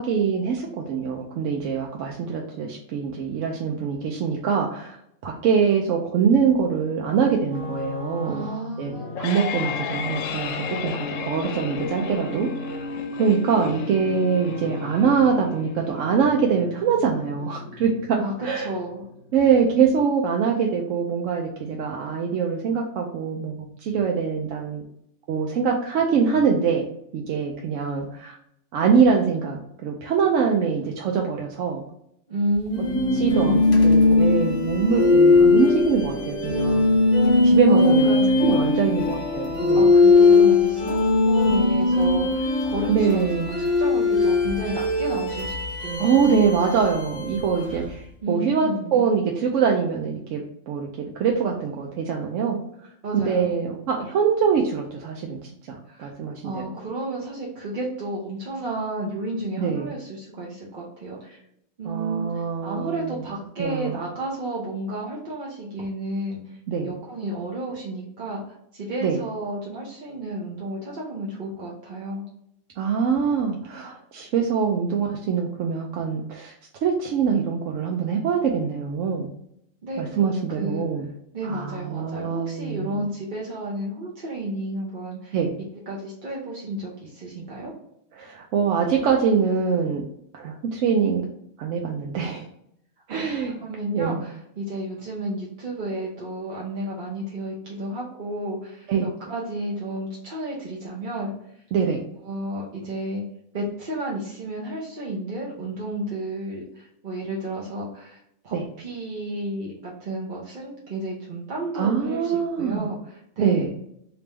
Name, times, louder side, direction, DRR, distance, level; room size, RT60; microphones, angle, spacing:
voice 1, 0.0-5.0 5.2-8.4 8.8-8.9 9.2-10.6 10.8-12.5 13.2-18.7 19.3-24.8 25.3-26.9 27.1-28.4 28.7-31.8 33.1-36.9 37.4-38.1 38.4-39.8 42.9-43.6 46.0-52.6 53.2-56.6 59.6-59.9 61.8-63.2 63.6-64.0 66.7-66.9 69.0-69.2 72.8-76.5 76.8-79.3 80.0-81.1 81.4-83.1 85.3-85.5 88.2-90.0 90.3-91.2 91.6-92.4 93.1-93.5 93.9-94.2 98.9-99.1 101.7-102.0 108.5-108.6 111.7-112.9 113.4-113.7, right 6 dB, 75° right, 0 dB, 0.9 m, -24 dB
Wind instrument woodwind instrument, 7.4-15.6, left 1 dB, 5° right, 0.9 m, -37 dB
voice 2, 8.2-9.6 18.2-19.1 32.3-33.7 37.7-38.3 38.8-39.1 39.7-41.0 41.2-46.2 47.6-47.8 48.2-49.0 53.0-53.6 55.9-56.1 56.4-61.4 61.8-66.4 66.8-72.2 79.8-80.9 81.3-85.4 85.9-87.7 93.1-93.2 93.5-101.3 102.3-103.3 103.5-113.7, right 1 dB, 45° right, -4 dB, 0.8 m, -32 dB
sound 1, 8.9-19.9, left 5 dB, 75° left, 0.9 m, -34 dB
sound 2, 32.7-47.8, left 3 dB, 35° left, 1.0 m, -19 dB
3.4 x 2.9 x 3.1 m, 0.75 s
omnidirectional pair, 1.4 m